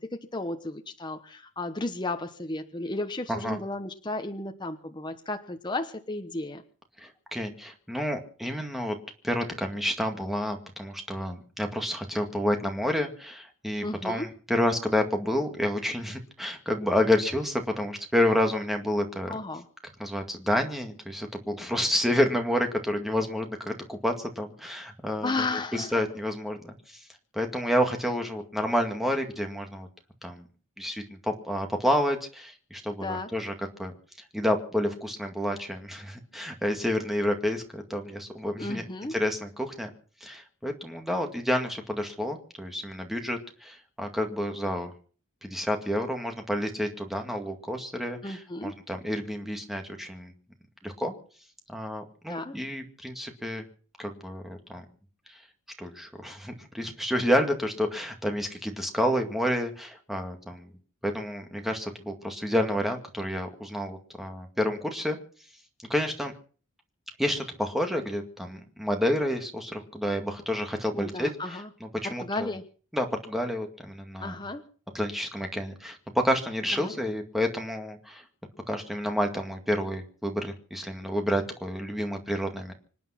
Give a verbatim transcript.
Ты какие-то отзывы читал, а, друзья посоветовали или вообще всю жизнь Ага. была мечта именно там побывать? Как родилась эта идея? Окей. Ну, именно вот первая такая мечта была, потому что я просто хотел побывать на море. И Мгм. потом первый раз, когда я побыл, я очень как бы огорчился, потому что первый раз у меня был это, Ага. как называется, Дания. То есть это было просто Северное море, которое невозможно как-то купаться там. А, даже представить невозможно. Поэтому я хотел уже вот нормальное море, где можно вот там действительно поп- а, поплавать, и чтобы Так. тоже как бы еда более вкусная была, чем э, северноевропейская, там не особо мне Мгм. интересная кухня. Поэтому да, вот идеально все подошло, то есть именно бюджет, а, как бы за пятьдесят евро можно полететь туда на лоукостере, Мгм. можно там Airbnb снять очень легко. А, ну Так. и в принципе, как бы там что еще? В принципе, все идеально, то, что там есть какие-то скалы, море, а, там. Поэтому, мне кажется, это был просто идеальный вариант, который я узнал вот, а, в первом курсе. Ну, конечно, есть что-то похожее, где там Мадейра есть остров, куда я бы х тоже хотел Да. полететь, Ага. но почему-то Португалии? да, Португалия, вот именно на Ага. Атлантическом океане. Но пока что не Так. решился, и поэтому вот пока что именно Мальта мой первый выбор, если именно выбирать такое любимое природное место.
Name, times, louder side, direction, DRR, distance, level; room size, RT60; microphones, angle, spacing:
voice 1, 0.1-6.6 13.8-14.3 19.3-19.6 25.2-25.9 33.0-33.3 38.6-39.1 48.2-48.8 52.3-52.6 70.9-71.7 72.0-72.6 74.2-74.6 76.7-76.9, left 2 dB, 20° left, 6 dB, 1.1 m, -33 dB
voice 2, 3.3-3.6 7.0-9.0 9.2-19.3 20.0-25.5 25.7-27.0 27.3-29.9 30.2-30.4 30.8-33.5 33.8-33.9 34.3-38.8 39.1-39.9 40.2-44.9 45.4-50.3 50.8-51.2 51.7-53.7 54.0-54.8 55.3-55.4 55.8-60.7 61.0-65.2 65.8-66.3 67.2-72.5 72.9-74.4 74.9-78.2 78.7-82.7, left 1 dB, ahead, 4 dB, 2.1 m, -29 dB
26.0 x 9.3 x 5.8 m, 0.43 s
head